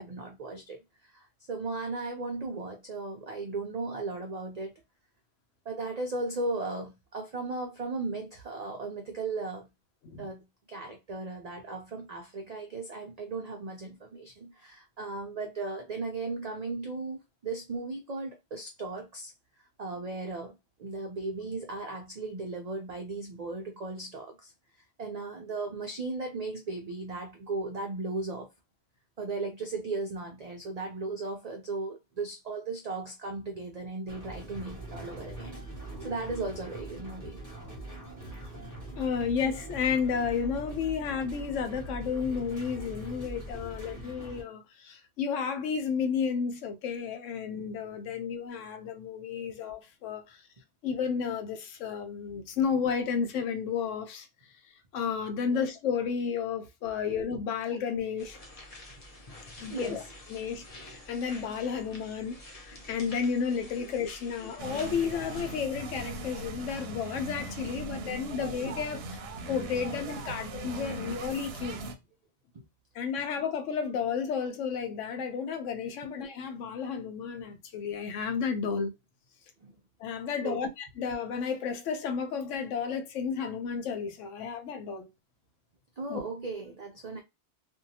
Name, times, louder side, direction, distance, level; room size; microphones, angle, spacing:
voice 1, 0.0-4.7 5.7-9.7 10.2-19.3 19.8-24.5 25.0-28.5 29.2-35.6 36.0-37.4 55.5-55.6 59.6-60.0 63.8-63.9 79.6-79.7 80.4-80.7 86.0-87.2, right 3 dB, 90° right, 0.3 m, -36 dB
sound 1, 34.1-44.4, right 1 dB, 15° left, 0.9 m, -42 dB
voice 2, 39.0-50.4 50.8-54.3 54.9-58.4 59.6-60.0 60.3-69.2 69.5-71.8 72.9-78.9 80.0-85.1 86.1-86.2, left 6 dB, 85° left, 0.9 m, -32 dB
sound 2, 58.2-65.6, left 1 dB, 40° left, 0.6 m, -48 dB
sound 3, 64.6-71.9, right 2 dB, 65° right, 0.7 m, -39 dB
2.6 x 2.2 x 2.6 m
omnidirectional pair, 1.2 m